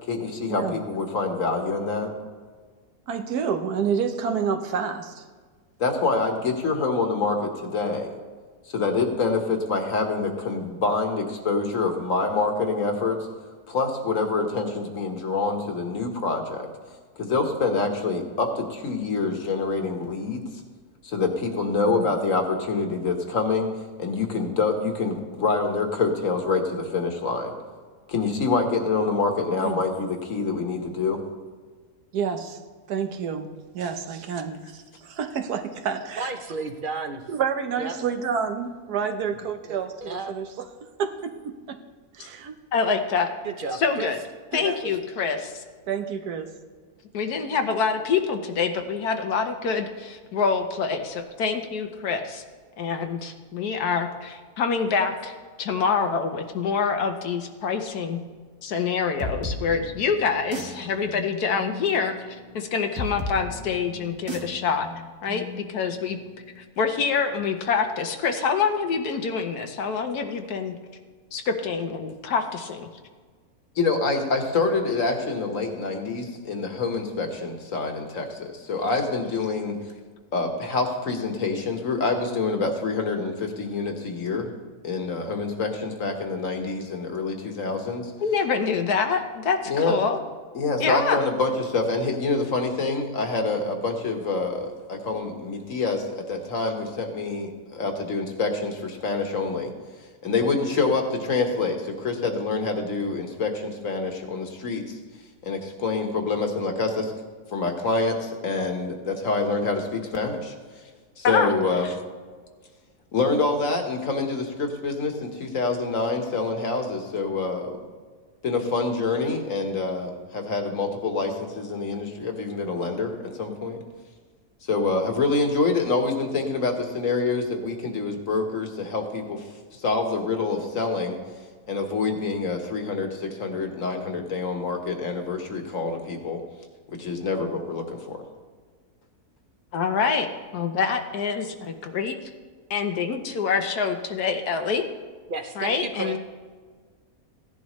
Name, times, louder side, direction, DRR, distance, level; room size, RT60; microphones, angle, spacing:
voice 1, 0.0-2.1 5.8-8.1 8.7-13.2 13.7-16.7 17.2-20.4 21.0-23.7 24.0-27.5 28.1-31.2 73.7-79.8 80.3-84.5 84.8-88.1 89.7-90.0 90.5-99.7 100.2-105.0 105.4-107.1 107.5-110.5 111.2-111.9 113.1-117.8 118.4-123.8 124.7-129.4 129.7-131.2 131.7-136.4 137.0-138.2, left 3 dB, 60° left, 4 dB, 1.7 m, -26 dB
voice 2, 3.1-5.2 22.0-22.1 29.6-29.8 32.1-32.6 32.9-33.5 33.7-36.3 37.3-40.5 41.0-41.8 42.1-42.6 45.9-46.5, right 6 dB, 85° right, 7 dB, 1.5 m, -29 dB
voice 3, 36.1-37.2 37.8-38.0 39.7-40.4 43.4-44.1 44.5-44.9 145.3-146.2, right 3 dB, 50° right, 7 dB, 0.6 m, -32 dB
voice 4, 42.7-43.3 43.7-44.2 44.5-45.6 47.1-52.4 52.8-58.2 58.6-62.1 62.5-64.9 65.2-66.2 66.6-70.7 71.3-72.9 88.2-90.2 90.8-91.2 111.2-111.5 111.8-111.9 139.7-140.3 140.5-142.2 142.7-144.8 145.6-146.2, left 5 dB, 85° left, 5 dB, 1.4 m, -26 dB
sound 1, 59.2-66.6, left 1 dB, 20° right, 1.3 m, -36 dB
16.0 x 10.5 x 3.1 m, 1.5 s
omnidirectional pair, 1.6 m